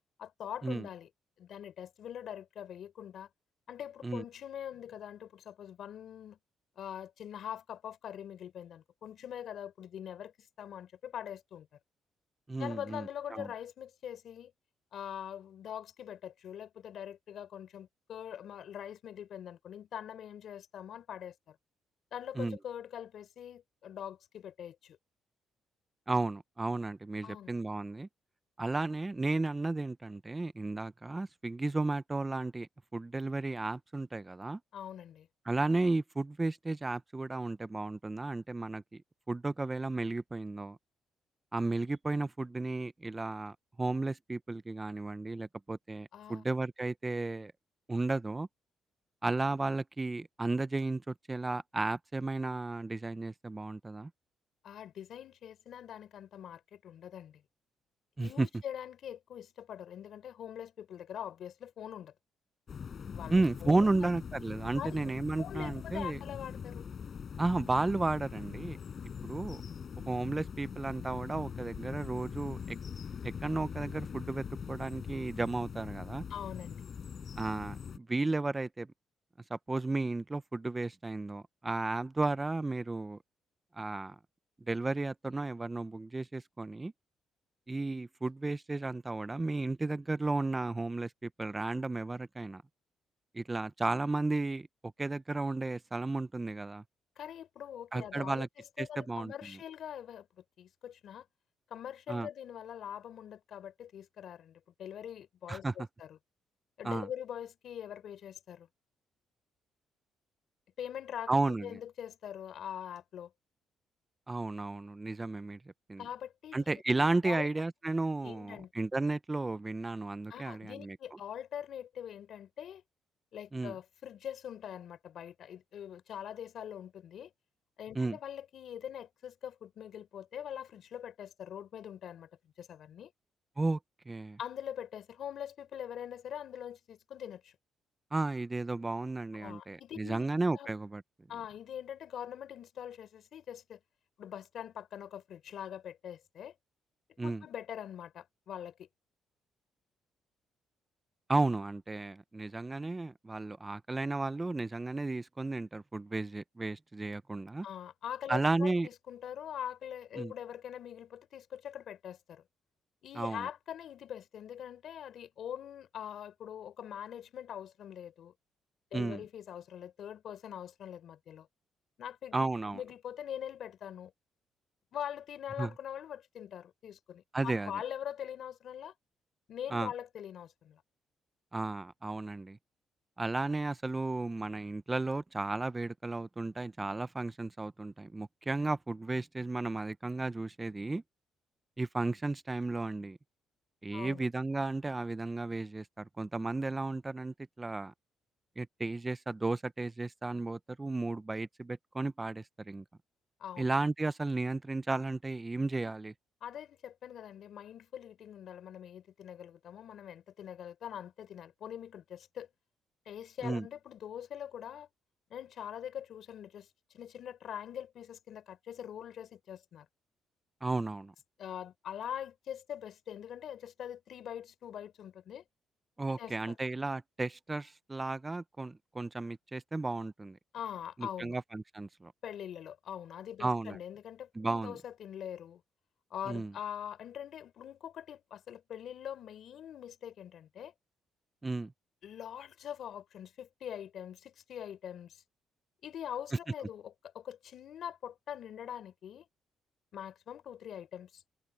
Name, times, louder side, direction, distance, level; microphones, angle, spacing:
voice 1, 0.2-1.1 1.4-3.3 3.7-6.4 6.8-11.7 12.6-14.5 14.9-21.6 22.1-25.0 27.2-27.5 34.7-35.3 46.1-46.4 54.6-57.4 58.2-62.1 63.1-63.4 63.6-64.1 64.7-65.1 65.4-66.9 76.3-76.9 97.2-98.4 98.8-101.3 101.7-106.2 106.8-108.7 110.8-111.3 111.6-113.3 116.0-116.6 116.9-117.5 118.2-118.7 120.3-122.8 123.3-127.3 127.8-133.1 134.4-137.6 139.3-140.3 140.5-140.7 141.3-143.8 144.2-146.5 147.2-148.9 157.6-162.4 163.0-168.3 168.9-171.5 172.0-174.1 174.9-178.9 179.5-180.8 193.9-194.3 203.4-203.7 206.4-212.5 213.1-214.9 215.3-216.7 216.9-219.9 221.4-225.4 226.2-226.5 230.5-231.4 232.2-235.6 236.1-240.7 242.0-245.2 245.8-249.3 249.9-251.2, left 9 dB, 70° left, 4.3 m, -43 dB
voice 2, 12.5-13.5 22.4-22.6 26.1-28.1 28.6-34.6 35.5-39.0 39.3-40.8 41.5-47.5 47.9-48.5 49.2-54.1 58.2-58.5 63.3-66.2 67.4-68.8 69.2-69.6 70.1-72.8 73.2-76.2 77.4-78.9 79.5-83.2 83.8-84.1 84.7-86.9 87.7-92.6 93.3-96.8 97.9-98.5 98.8-99.6 102.1-102.3 105.5-105.7 106.8-107.1 111.3-111.8 114.3-115.6 115.9-116.0 116.5-121.0 123.5-123.8 127.9-128.2 133.6-133.8 134.1-134.4 138.1-141.0 147.2-147.4 151.3-157.7 158.3-158.9 160.2-160.3 163.2-163.5 168.9-169.2 172.3-172.8 175.6-175.7 177.3-177.8 179.7-179.9 181.5-182.6 183.2-191.0 191.8-193.2 193.8-197.9 198.6-202.8 203.6-206.1 213.4-213.7 220.6-221.1 226.0-230.4 231.0-232.1 233.4-233.8 234.3-234.8 236.3-236.5 241.4-241.7, right 2 dB, 20° right, 0.9 m, -33 dB
sound 1, 62.7-78.0, left 7 dB, 50° left, 5.5 m, -42 dB
cardioid pair, 90°, 0 cm